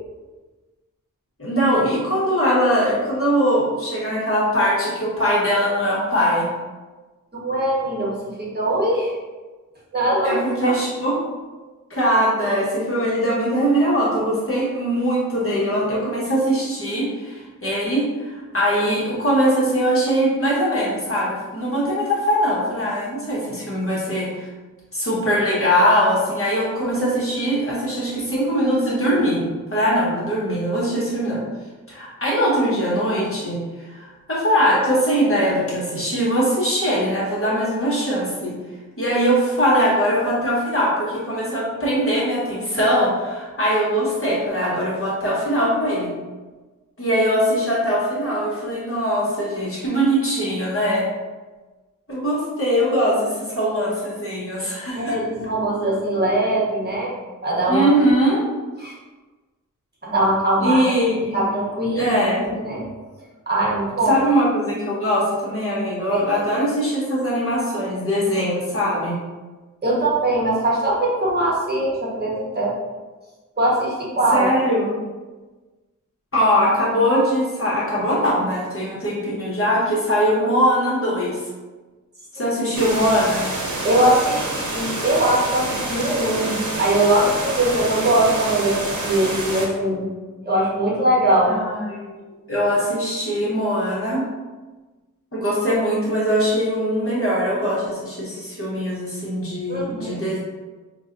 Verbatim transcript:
Não, e quando ela, quando chega naquela parte que o pai dela não é o pai? Não é, menina, você fica, oi? Nada, Eu fiquei chocada. Esse filme ele deu muita reviravolta. Eu gostei muito dele. Eu, eu comecei a assistir ele. Aí, o começo, assim, eu achei mais ou menos, sabe? Não botei muita fé, não. Falei, ah, eu não sei se esse filme vai ser super legal, assim. Aí eu comecei a assistir, assisti acho que cinco minutos e dormi. Falei, ah, não, vou dormir, não vou assistir esse filme, não. Aí no outro dia à noite, eu falei, ah, tô sem ideia do que assistir, vou assistir ele, né? Vou dar mais uma chance. E aí eu falei, agora eu vou até o final, porque começou a prender minha atenção. Aí eu gostei, falei, "Ah, agora eu vou até o final com ele." E aí eu assisti até o final. Eu falei, nossa, gente, que bonitinho, né? Eu gostei, eu gosto desses romancezinhos. É, esses romances assim leve, né? Pra dar uma, Uhum. pra dar uma acalmada, E ficar tranquilo, é. né? Ai, muito bom. Sabe uma coisa que eu gosto também, amigo? Eu adoro assistir essas animações, desenhos, sabe? Eu também, mas faz tanto tempo que eu não assisto, acredita? Tu assiste qual? Sério? Ó, acabou de sair. Acabou não, né? Tem um tempinho já que saiu Moana dois. Você assistiu Moana? Eu assisti, eu acho que eu assisti um. Aí eu assisti, eu gosto dele, assim, eu acho muito legal. Ai, eu assisti Moana. Eu gostei muito, mas eu achei um melhor. Eu gosto de assistir esses filminhos assim de, de Uhum. desenho.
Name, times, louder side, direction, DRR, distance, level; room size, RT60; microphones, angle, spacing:
voice 1, 1.4-6.5 10.2-11.1 11.9-24.5 24.9-29.4 29.7-31.4 31.9-38.5 39.0-46.1 47.0-51.1 52.1-55.2 57.7-58.4 60.6-61.4 61.9-62.4 64.0-69.2 74.3-74.9 76.3-81.4 82.3-83.5 91.5-92.2 92.5-94.3 95.3-100.4, equal, 40° left, -7 dB, 1.3 m, -21 dB
voice 2, 7.3-9.2 9.9-10.7 55.0-57.1 57.4-57.9 58.8-58.9 60.0-60.9 61.3-62.1 62.4-62.8 63.5-64.1 66.1-66.2 69.8-72.7 73.6-74.5 82.4-82.5 83.8-90.1 90.4-91.5 99.7-100.2, right 1 dB, 30° right, -6 dB, 1.2 m, -21 dB
sound 1, 82.7-89.7, right 2 dB, 65° right, 0.8 m, -27 dB
5.5 x 2.6 x 2.6 m, 1.3 s
wide cardioid pair, 85°, 32 cm